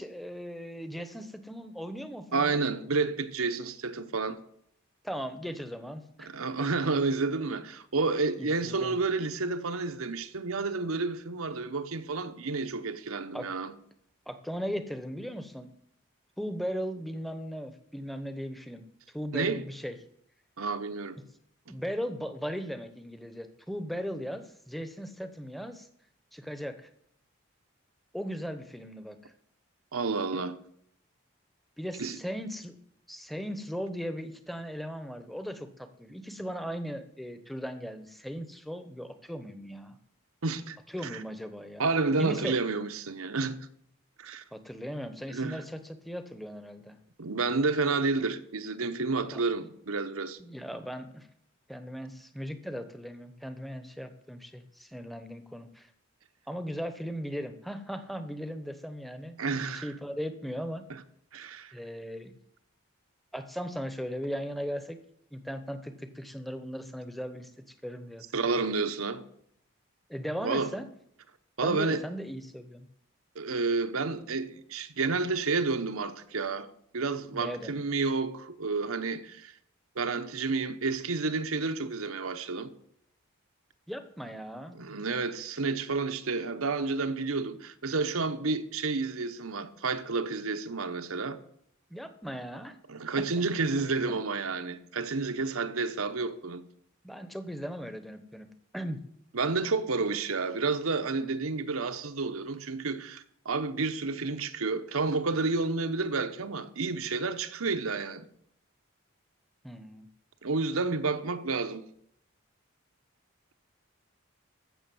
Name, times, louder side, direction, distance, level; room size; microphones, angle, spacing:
voice 1, 0.0-2.6 5.0-6.3 7.4-7.5 8.4-9.0 13.3-13.5 14.3-15.7 16.4-18.9 19.1-20.0 21.7-25.9 26.3-26.9 28.1-29.2 31.8-32.7 33.1-40.0 40.9-41.8 42.2-42.6 44.5-47.0 49.3-49.7 50.4-51.3 51.7-55.9 56.5-60.8 61.7-62.3 63.3-65.0 65.3-67.5 67.8-68.4 70.1-70.8 71.6-72.9 77.3-77.8 83.9-84.8 91.9-92.7 97.0-98.5 98.7-99.0 109.6-110.1, equal, ahead, 0.9 m, -38 dB
voice 2, 2.3-4.4 6.2-13.7 19.3-19.6 20.6-21.2 29.9-30.6 32.0-32.2 40.4-40.8 41.8-43.7 44.2-44.4 45.3-45.6 47.2-50.4 59.4-59.9 60.9-61.0 61.3-61.7 68.3-69.2 70.4-70.7 71.6-72.1 73.3-79.5 80.0-82.7 84.7-91.4 92.9-96.6 99.3-108.3 110.4-111.9, right 3 dB, 80° right, 1.0 m, -30 dB
14.5 x 6.4 x 7.8 m
head